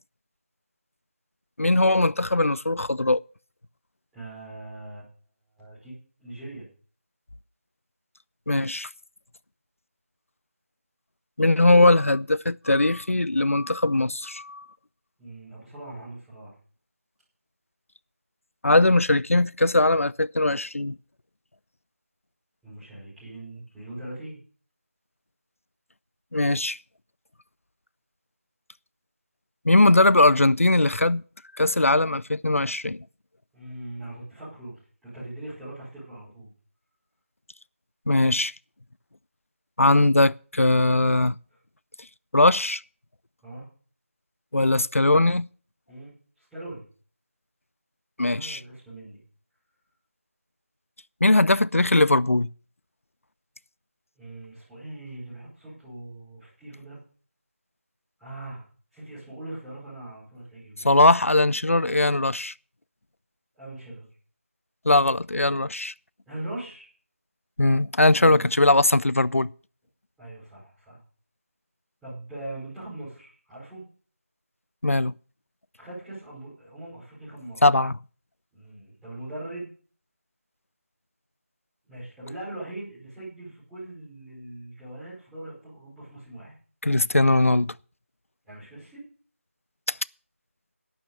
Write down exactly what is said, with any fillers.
مين هو منتخب النسور الخضراء؟ آه، أكيد نيجيريا. ماشي. مين هو الهداف التاريخي لمنتخب مصر؟ مم، أبو صلاح، محمد صلاح. عدد المشاركين في كأس العالم ألفين واتنين وعشرين. المشاركين اتنين وتلاتين. ماشي. مين مدرب الأرجنتين اللي خد كأس العالم ألفين واتنين وعشرين؟ مم، أنا كنت فاكره، أنت هتديني اختيارات هفتكره على طول. ماشي. عندك آه، راش أه. ولا سكالوني؟ مم، سكالوني. ماشي. الاسم مني. مين الهداف التاريخي لليفربول؟ مم، اسمه إيه اللي بيحط صورته في التيفو ده؟ آه نسيت اسمه، قول اختيارات أنا على طول هتلاقيه في بالي. صلاح، ألان شيرر، إيان راش. ألان شيرر. لا غلط، إيان راش. ألان روش. مم. ألان شيرر ما كانش بيلعب أصلا في ليفربول. أيوه صح صح. طب آه، منتخب مصر عارفه؟ ماله؟ خد كاس أمم أمم أفريقيا كام مرة؟ سبعة. مم، طب المدرب. ماشي، طب اللاعب الوحيد اللي سجل في كل الجولات في دوري ابطال اوروبا في موسم واحد. كريستيانو رونالدو. يعني مش ميسي.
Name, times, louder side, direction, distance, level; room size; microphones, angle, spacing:
voice 1, 1.6-3.2 8.5-8.9 11.4-14.7 18.6-21.0 26.3-26.8 29.7-31.2 31.5-33.0 38.1-38.5 39.8-41.4 42.3-42.8 44.5-45.5 48.2-48.6 51.2-52.5 60.8-62.5 64.8-65.9 67.6-69.5 74.8-75.1 77.6-78.0 86.8-87.7 89.9-90.0, left 2 dB, 75° left, 0.5 m, -20 dB
voice 2, 4.1-5.1 5.6-6.7 15.2-16.6 22.6-24.4 33.5-36.5 43.4-43.7 45.9-46.8 48.2-49.2 54.2-57.0 58.2-58.7 58.9-60.9 63.5-64.1 66.3-66.9 68.2-68.5 70.2-71.0 72.0-73.8 75.7-77.6 78.5-79.7 81.9-86.6 88.5-89.0, right 1 dB, ahead, 5.5 m, -40 dB
12.0 x 8.8 x 6.9 m
figure-of-eight pair, 165°, 7 cm